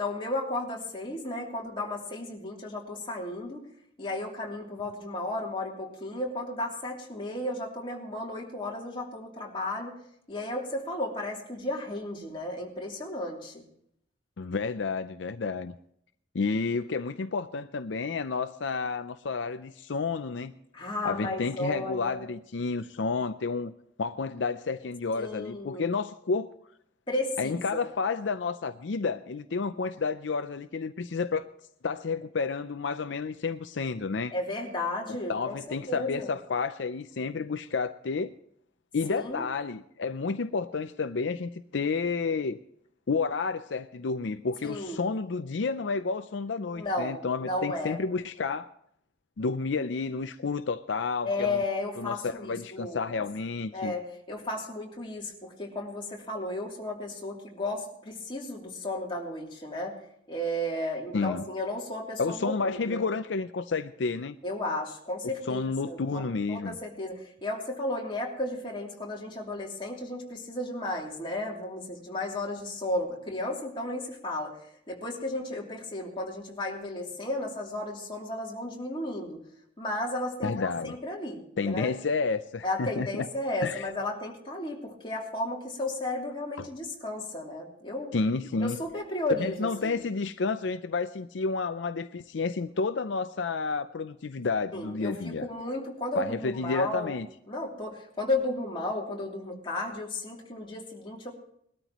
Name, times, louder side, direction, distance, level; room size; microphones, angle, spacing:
voice 1, 0.0-3.6 4.0-9.9 10.3-13.6 20.7-22.2 25.1-25.9 27.1-27.6 34.3-35.6 35.9-36.3 39.1-39.5 44.6-45.0 46.7-48.0 51.2-53.2 53.7-60.0 60.3-63.0 64.4-74.6 74.9-79.4 79.8-81.9 82.6-88.2 88.6-90.0 94.7-97.2 97.5-101.3, left 1 dB, 30° left, 3.1 m, -34 dB
voice 2, 14.4-15.7 16.3-20.5 21.0-23.7 24.0-26.5 27.4-31.5 31.8-34.3 35.1-38.4 38.9-42.6 43.1-48.7 49.4-51.6 52.0-53.9 61.1-61.5 62.2-64.4 65.2-66.8 80.4-80.9 81.6-83.3 83.6-83.9 86.6-86.7 88.1-88.8 89.4-95.5 96.2-97.3, left 4 dB, 80° left, 0.5 m, -30 dB
20.5 x 13.0 x 3.0 m
head